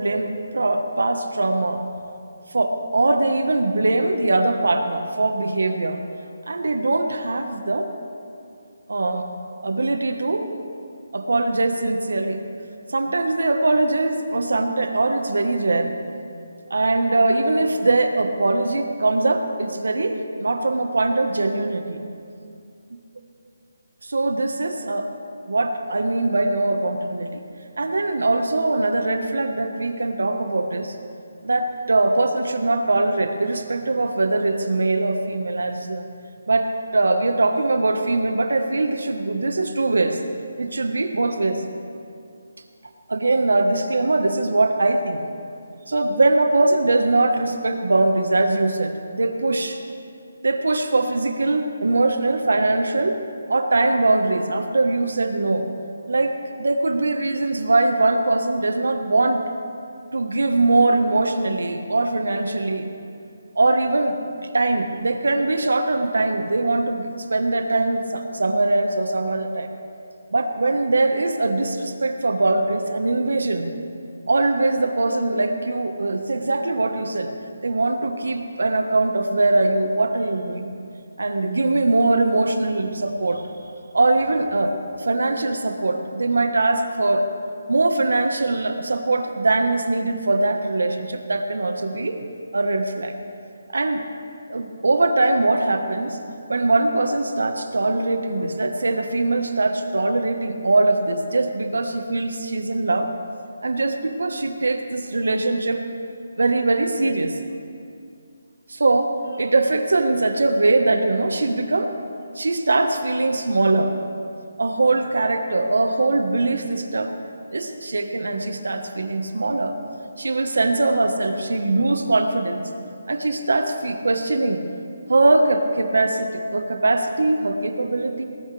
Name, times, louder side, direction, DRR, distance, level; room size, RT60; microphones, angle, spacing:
voice 1, 0.0-1.8 2.5-6.0 6.5-7.9 8.9-9.3 9.6-10.5 11.1-12.4 12.9-15.9 16.7-22.0 24.0-25.1 25.5-27.4 27.8-31.0 31.4-36.0 36.5-40.2 40.6-41.6 43.1-45.2 45.9-49.8 50.4-53.2 53.5-55.7 56.1-59.4 60.1-62.9 63.5-64.2 64.5-69.7 70.3-73.8 74.3-77.3 77.6-80.7 81.2-83.4 83.9-87.3 87.7-92.2 92.5-93.1 93.7-94.0 94.5-96.2 96.5-103.1 103.6-105.8 106.4-107.4 108.7-111.9 112.3-113.9 114.6-117.1 117.5-119.8 120.2-122.6 123.1-124.6 125.1-128.2, right 2 dB, 85° right, 6 dB, 1.4 m, -21 dB
19.5 x 17.5 x 3.5 m, 2.5 s
hypercardioid pair, 175°, 0 cm